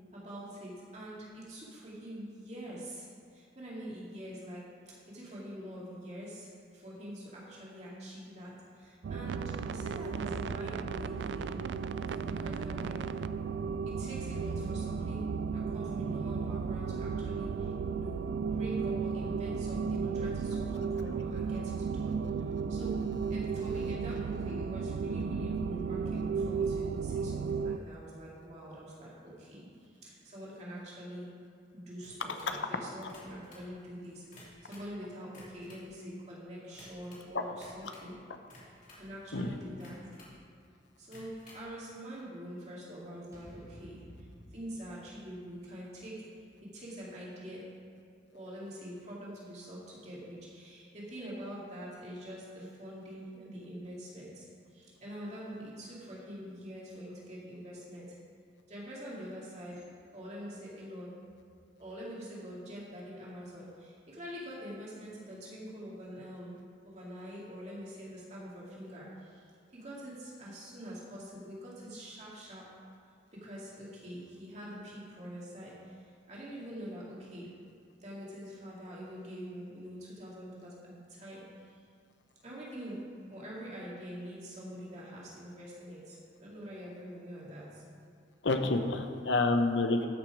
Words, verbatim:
about it, and it took for him years. When I mean years, like it took for him more of years for him to actually achieve that. And I see that as a mind blowing because I'm like, it takes a lot for something that comes from a normal background to actually, you know, bring up or invent something or try to solve a problem and get it done. So and for me, in that movie, it was really, really remarkable for me to even see something like that. I was like, wow, I was like, okay, someone can actually do stuff like this, someone can actually do this. Someone without, okay, let me say connection or something can actually do that. So I was mind blown first off. I was like, okay, things are achievable. You can take it takes an idea or let me say a problem to be solved to get rich. The thing about that is just the funding and the investment. And on that movie, it took for him years for him to get the investment. The person on the other side, or let me say Elon, or let me say about Jeff that did Amazon, he clearly got the investment in the twinkle of an um, of an eye, or let me say in the snap of a finger. He got it as soon as possible. He got it sharp, sharp because okay, he had the people on his side. I didn't even know that okay, Dangote's father even gave him you know two thousand plus at the time. Everything or every idea needs somebody that has to invest in it. I don't know whether you agree with me on that. Okay. Um,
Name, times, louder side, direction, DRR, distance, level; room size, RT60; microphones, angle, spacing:
voice 1, 0.1-11.6 12.2-13.0 13.8-22.2 22.7-23.0 23.3-31.3 31.7-38.2 38.9-40.0 41.0-46.2 46.6-47.7 48.3-58.2 58.7-59.8 60.1-61.1 61.8-66.5 66.8-72.6 73.3-77.5 78.0-81.7 82.4-83.0 83.3-87.8, equal, 40° right, -6 dB, 2.5 m, -45 dB
sound 1, 9.0-27.8, right 5 dB, 75° right, 0.3 m, -34 dB
sound 2, 32.0-32.6 33.0-33.7 34.2-34.9 35.2-35.9 36.7-37.3 37.6-38.1 38.5-39.1 39.8-40.4 41.0-41.7, left 1 dB, 40° left, 2.8 m, -55 dB
sound 3, 43.3-47.5, equal, 15° right, 1.3 m, -55 dB
voice 2, 88.4-90.1, left 2 dB, 80° left, 6 dB, 0.9 m, -28 dB
13.0 x 6.2 x 4.9 m, 2.5 s
head